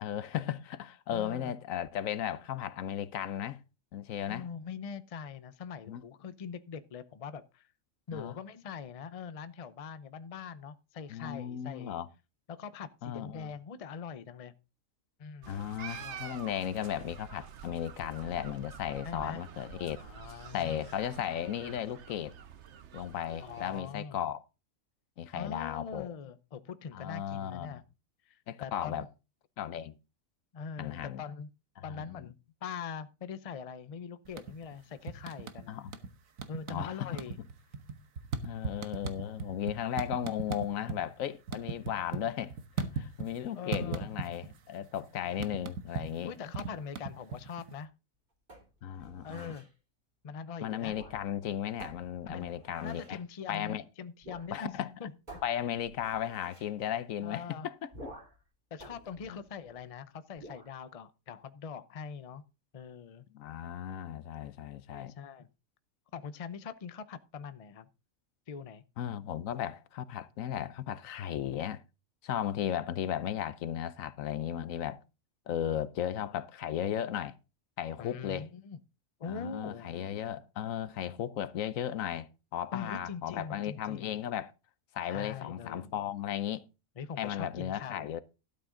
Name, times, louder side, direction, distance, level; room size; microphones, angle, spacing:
voice 1, 0.0-3.6 3.9-4.5 5.9-6.0 8.1-8.4 11.1-12.1 13.0-13.5 15.5-20.0 20.5-22.3 22.9-24.4 25.2-26.1 26.9-27.8 28.5-29.1 29.6-29.9 30.8-31.2 32.0-32.1 35.7-35.9 36.7-37.1 38.4-46.3 48.8-49.5 50.6-53.2 53.5-53.8 54.5-54.9 55.4-57.9 59.3-59.4 63.3-65.1 69.0-71.8 72.2-75.0 75.5-77.4 77.8-78.5 79.3-84.5 84.9-86.7 87.2-88.2, left 10 dB, 75° left, 1.1 m, -35 dB
voice 2, 1.1-1.5 4.3-7.7 8.1-12.0 12.5-14.5 15.2-15.5 16.0-16.2 19.0-19.4 20.0-20.9 23.4-24.2 25.3-27.8 28.3-29.1 30.5-31.5 31.8-35.8 36.5-37.4 43.5-44.2 46.2-47.9 49.2-49.7 50.2-50.9 52.3-52.6 52.8-54.7 55.0-55.1 57.2-57.7 58.7-62.4 62.7-63.3 64.9-65.5 66.1-67.9 68.5-68.8 78.0-78.8 79.2-80.0 82.7-84.2 85.1-85.9 87.0-88.1, left 6 dB, 35° left, 0.6 m, -42 dB
sound 1, 15.4-23.8, right 8 dB, 60° right, 1.1 m, -48 dB
sound 2, 34.2-34.7 35.1-36.1 36.4-36.9 37.1-41.0 41.3-43.4 43.7-44.6 44.8-47.7, right 5 dB, 80° right, 1.5 m, -37 dB
sound 3, 48.5-49.7 50.8-51.4 51.8-53.2 54.2-54.5 54.8-54.9 55.3-56.7 57.9-58.4 58.8-59.9 60.4-60.7, right 1 dB, 35° right, 2.9 m, -50 dB
12.5 x 8.7 x 3.7 m
omnidirectional pair, 1.4 m